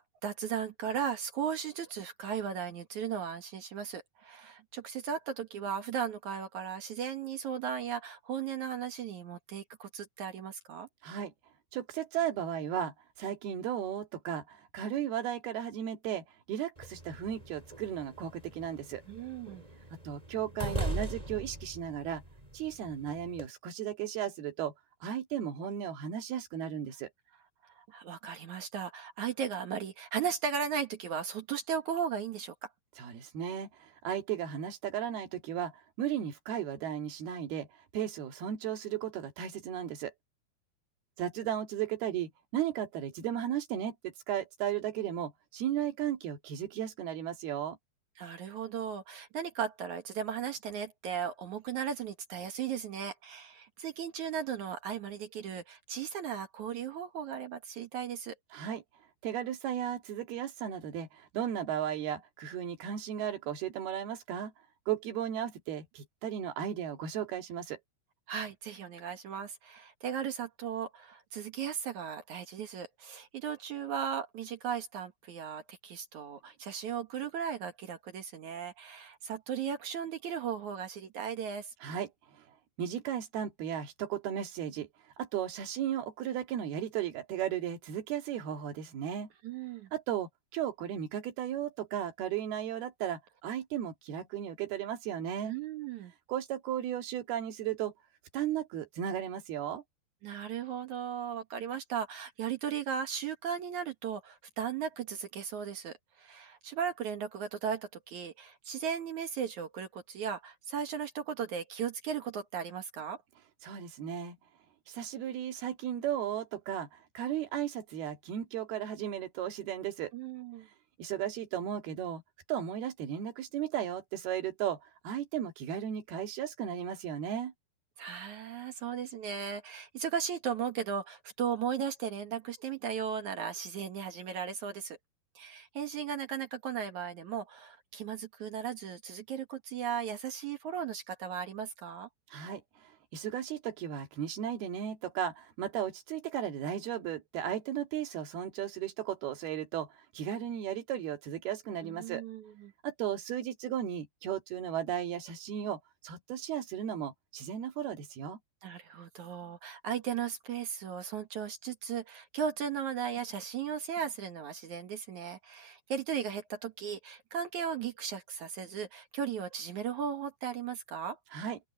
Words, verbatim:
雑談から少しずつ深い話題に移るのは安心します。直接会った時は普段の会話から自然に相談や本音の話に持っていくコツってありますか？はい。直接会う場合は、最近どうとか、軽い話題から始めて、リラックスした雰囲気を作るのが効果的なんです。うん。あと、共感やうなずきを意識しながら、小さな悩みを少しだけシェアすると、相手も本音を話しやすくなるんです。わかりました。相手があまり話したがらない時はそっとしておく方がいいんでしょうか？そうですね。相手が話したがらないときは、無理に深い話題にしないで、ペースを尊重することが大切なんです。雑談を続けたり、何かあったらいつでも話してねって使え伝えるだけでも、信頼関係を築きやすくなりますよ。なるほど。何かあったらいつでも話してねって重くならずに伝えやすいですね。通勤中などの合間にできる小さな交流方法があれば知りたいです。はい。手軽さや続けやすさなどで、どんな場合や工夫に関心があるか教えてもらえますか？ご希望に合わせてぴったりのアイデアをご紹介します。はい、ぜひお願いします。手軽さと続けやすさが大事です。移動中は短いスタンプやテキスト、写真を送るぐらいが気楽ですね。さっとリアクションできる方法が知りたいです。はい。短いスタンプや一言メッセージ、あと写真を送るだけのやり取りが手軽で続きやすい方法ですね。うん。あと、今日これ見かけたよとか軽い内容だったら、相手も気楽に受け取れますようね。ん。こうした交流を習慣にすると、負担なくつながれますよ。なるほど。わかりました。やりとりが習慣になると負担なく続けそうです。しばらく連絡が途絶えたとき、自然にメッセージを送るコツや、最初の一言で気をつけることってありますか？そうですね。久しぶり、最近どうとか、軽い挨拶や近況から始めると自然です。うん。忙しいと思うけど、ふと思い出して連絡してみたよって添えると、相手も気軽に返しやすくなりますよね。ああ、そうですね。忙しいと思うけど、ふと思い出して連絡してみたようなら自然に始められそうです。返信がなかなか来ない場合でも、気まずくならず続けるコツや優しいフォローの仕方はありますか？はい。忙しい時は気にしないでねとか、また落ち着いてからで大丈夫って相手のペースを尊重する一言を添えると、気軽にやり取りを続けやすくなうります。ーん。あと、数日後に共通の話題や写真をそっとシェアするのも自然なフォローですよ。なるほど。相手のスペースを尊重しつつ、共通の話題や写真をシェアするのは自然ですね。やりとりが減ったとき、関係をギクシャクさせず、距離を縮める方法ってありますか？はい。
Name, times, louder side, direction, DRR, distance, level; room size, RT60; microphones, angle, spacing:
voice 1, 0.0-10.9 19.1-19.6 27.6-32.7 48.2-58.3 68.3-81.7 89.4-89.9 95.4-96.1 100.2-113.2 120.1-120.7 128.0-135.0 135.4-142.1 151.8-152.4 158.6-171.2, right 8 dB, 60° right, 2.5 m, -36 dB
voice 2, 11.0-11.3 11.7-19.0 20.0-22.2 22.5-24.7 25.0-27.1 33.0-37.7 37.9-40.1 41.2-47.8 58.5-58.8 59.2-64.5 64.9-67.8 81.8-82.1 82.4-82.5 82.8-84.9 85.2-89.3 89.9-95.5 96.3-97.9 98.3-99.8 113.6-114.4 114.9-120.1 121.0-122.2 122.5-127.5 142.3-152.2 152.8-158.4 171.3-171.6, right 10 dB, 75° right, 4.0 m, -35 dB
sound 1, 16.8-23.5, right 1 dB, 10° right, 4.5 m, -40 dB
open air
omnidirectional pair, 4.6 m